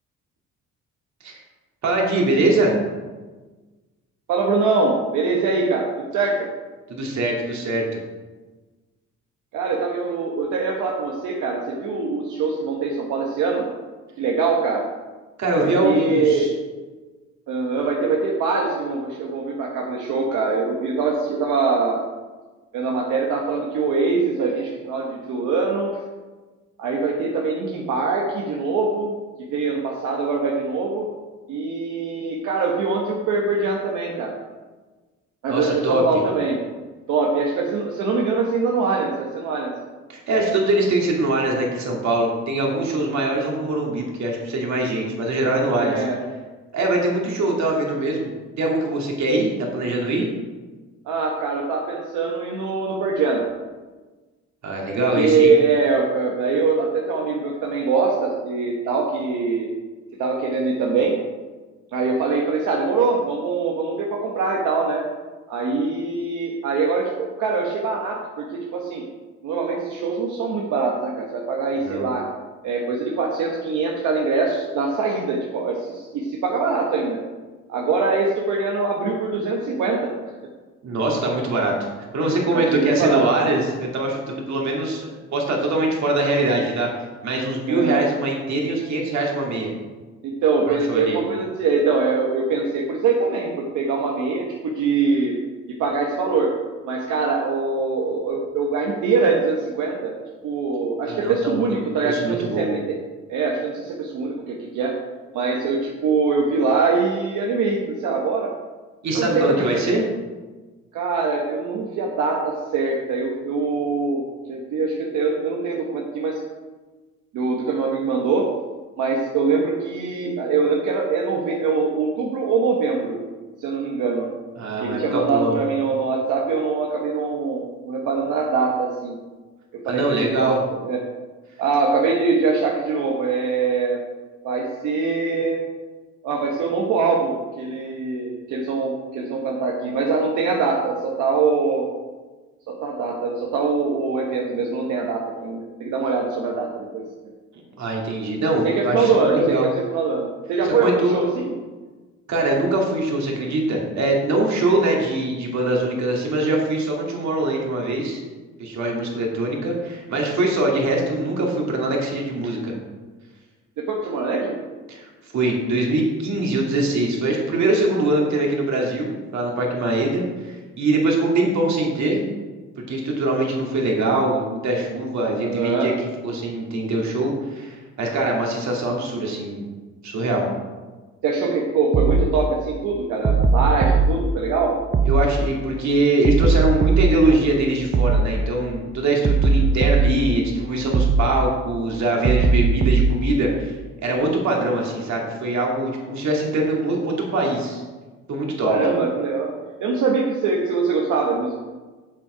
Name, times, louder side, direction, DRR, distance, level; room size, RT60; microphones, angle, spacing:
voice 1, 1.8-2.8 6.9-7.8 15.4-16.5 35.5-36.0 40.1-46.0 46.7-48.3 48.6-50.3 54.6-55.5 71.9-72.1 80.8-81.7 82.1-85.0 85.3-86.9 87.2-89.7 90.7-91.2 101.1-101.5 102.0-102.7 109.0-110.0 124.6-125.6 129.8-130.6 147.5-149.7 150.8-151.2 152.3-158.2 158.6-162.7 164.9-165.1 165.3-172.2 172.9-175.9 176.2-179.6 180.0-180.5 185.0-193.7 194.0-197.8 198.3-198.7, right 2 dB, 65° right, -1 dB, 2.4 m, -22 dB
voice 2, 4.3-6.5 9.5-13.7 14.2-14.8 15.6-16.5 17.5-22.0 22.7-26.0 26.8-29.1 29.5-31.1 31.5-34.3 35.4-36.6 37.1-39.7 45.8-46.2 51.0-53.4 55.0-59.7 60.2-61.2 61.9-65.1 65.5-69.1 69.4-72.3 72.6-77.2 77.7-80.1 82.5-83.3 87.7-88.0 90.2-95.4 95.7-96.5 96.9-100.1 100.4-103.0 103.3-104.9 105.3-108.5 109.1-109.8 110.9-116.4 117.3-118.5 119.0-123.2 123.6-124.3 124.8-129.2 129.7-131.0 131.6-134.0 134.4-135.6 136.2-141.9 142.7-147.0 148.6-151.5 163.8-164.6 167.9-168.4 175.4-175.9 181.2-184.8 198.6-199.5 199.8-201.6, right 4 dB, 85° right, -1 dB, 1.3 m, -23 dB
sound 1, 181.9-182.3 183.2-184.1 184.9-185.3 186.2-187.2 187.9-188.3 189.2-190.2 190.9-191.3 192.2-193.2, right 4 dB, 30° right, 0.7 m, -17 dB
7.4 x 7.3 x 5.0 m, 1.3 s
cardioid pair, 90°, 30 cm